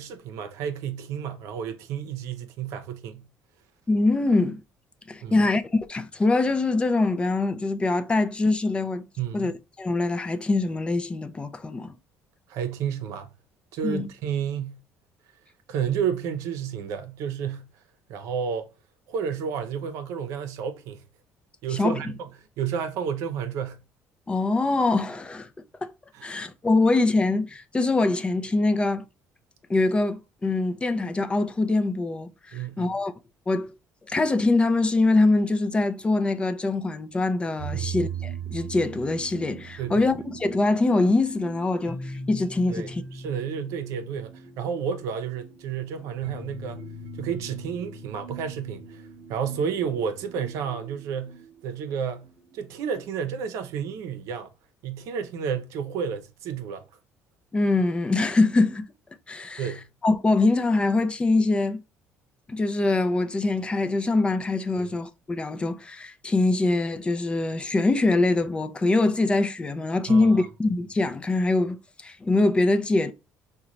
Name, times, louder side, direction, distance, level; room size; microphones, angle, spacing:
voice 1, 0.0-3.2 5.2-5.4 9.2-9.5 12.5-13.3 13.7-14.8 15.7-17.6 18.1-18.7 19.1-21.0 21.6-22.2 22.6-23.8 26.1-26.4 32.5-33.0 37.7-37.9 39.8-40.1 42.7-46.8 47.2-49.0 49.3-51.4 51.6-52.3 52.5-54.5 54.8-56.8 59.6-59.8 64.8-64.9 70.1-70.4, right 7 dB, 80° right, 0.6 m, -31 dB
voice 2, 3.9-4.6 5.1-9.1 9.3-9.5 9.8-11.9 13.8-14.1 21.7-22.0 24.3-25.5 25.8-25.9 26.2-29.1 29.7-33.1 33.5-33.7 34.1-43.0 57.5-58.9 59.3-59.7 60.0-61.8 62.5-73.1, left 2 dB, 20° left, 0.4 m, -23 dB
sound 1, 37.6-53.2, right 4 dB, 35° right, 1.1 m, -40 dB
3.8 x 2.2 x 2.9 m
cardioid pair, 105°, 5 cm